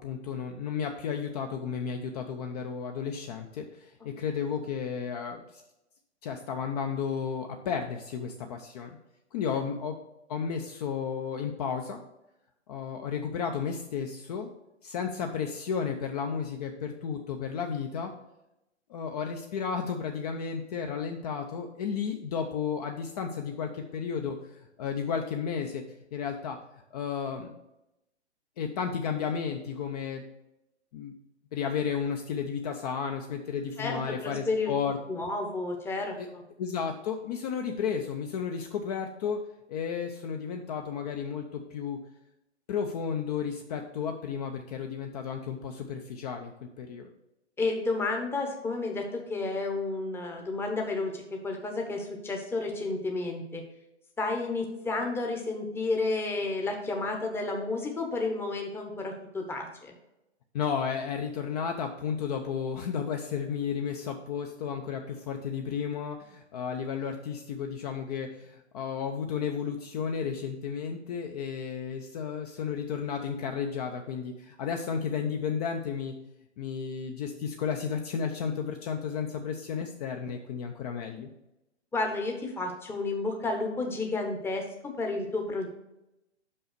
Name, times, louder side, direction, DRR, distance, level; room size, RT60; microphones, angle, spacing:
voice 1, 0.0-5.6 6.2-9.0 9.3-10.0 10.3-12.0 12.7-14.5 14.8-18.1 18.9-25.8 26.1-26.6 26.9-27.5 28.6-30.2 30.9-31.1 31.5-35.0 36.2-36.3 36.6-39.4 39.7-42.0 42.7-47.1 60.5-76.1 76.6-81.3, left 6 dB, 35° left, 4 dB, 0.6 m, -33 dB
voice 2, 33.8-34.7 35.1-36.4 47.6-53.6 54.2-59.9 81.9-85.7, left 3 dB, 5° left, 2 dB, 0.9 m, -31 dB
5.6 x 5.5 x 6.7 m, 0.90 s
hypercardioid pair, 130°, 35 cm